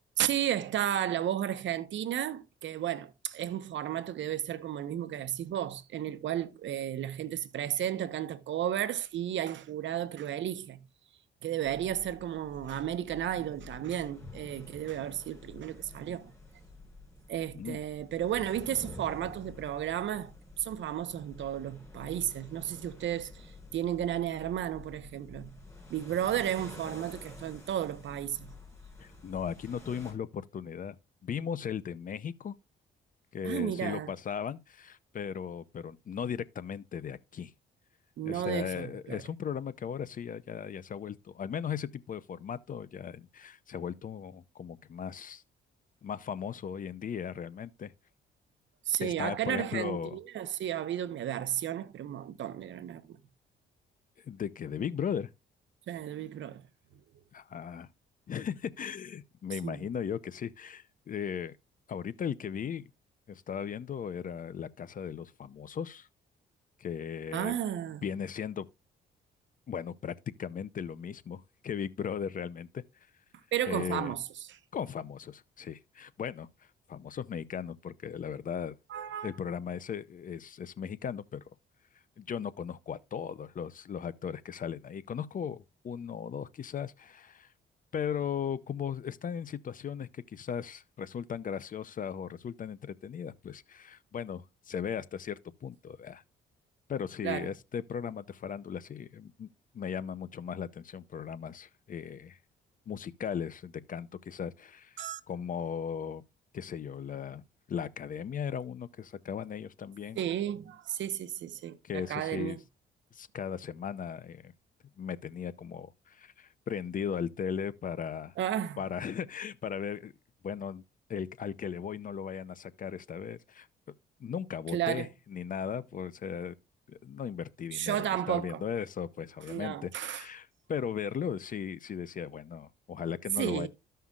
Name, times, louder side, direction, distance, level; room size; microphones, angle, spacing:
voice 1, 0.2-10.8 11.4-16.3 17.3-25.6 25.9-28.5 33.4-34.1 38.2-39.2 48.9-53.2 55.9-56.6 59.6-59.8 67.3-68.0 73.5-74.2 74.5-74.6 78.9-79.3 97.2-97.5 105.0-105.2 110.2-112.6 118.4-118.8 124.7-125.1 127.7-128.6 129.5-130.3 133.4-133.7, right 11 dB, 70° right, 1.0 m, -33 dB
sound 1, 11.6-30.1, left 2 dB, 15° left, 5.4 m, -50 dB
voice 2, 29.0-31.0 31.2-32.5 33.3-37.5 38.2-45.4 46.0-47.9 49.0-50.2 54.3-55.3 57.3-57.9 58.3-61.5 61.9-62.8 63.3-66.1 66.8-67.6 68.0-68.7 69.7-72.8 73.7-74.1 74.7-76.5 76.9-78.7 79.2-81.5 82.2-87.5 87.9-96.2 96.9-99.5 99.7-102.4 102.9-105.0 105.3-106.2 106.5-107.4 107.7-110.2 111.8-112.6 113.1-114.5 115.0-118.3 118.8-120.1 120.4-120.8 121.1-123.7 124.2-126.5 126.9-133.7, left 7 dB, 45° left, 0.6 m, -37 dB
14.5 x 5.6 x 2.4 m
cardioid pair, 90°, 20 cm